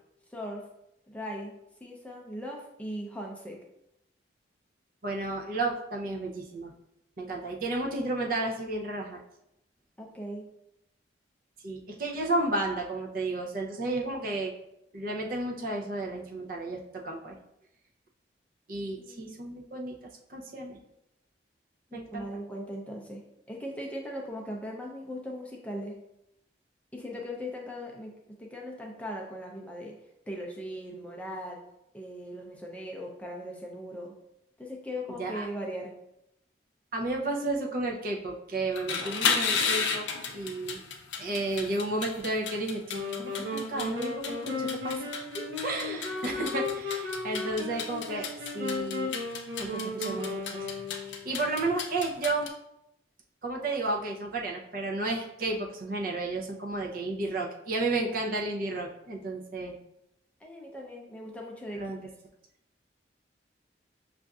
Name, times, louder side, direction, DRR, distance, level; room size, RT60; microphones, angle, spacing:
voice 1, 0.3-0.6 1.1-1.5 1.8-3.6 10.0-10.4 19.0-19.3 21.9-23.2 23.5-26.0 26.9-29.9 30.3-31.6 31.9-34.1 34.6-35.9 45.3-45.4 60.4-61.9, equal, 10° left, -1 dB, 0.5 m, -39 dB
voice 2, 5.0-6.7 7.2-9.2 11.6-14.5 14.9-17.4 18.7-20.0 20.3-20.8 21.9-22.3 35.2-35.5 36.9-40.1 40.3-40.8 41.2-45.2 45.6-48.3 48.5-49.2 49.6-50.4 51.2-52.5 53.4-59.8 61.7-62.0, right 2 dB, 50° right, 0 dB, 0.6 m, -32 dB
sound 1, 38.6-52.5, left 5 dB, 80° left, 0.5 m, -33 dB
Sax Alto - G minor, 42.9-51.3, left 2 dB, 85° right, 0.9 m, -35 dB
6.3 x 2.5 x 2.3 m, 0.83 s
head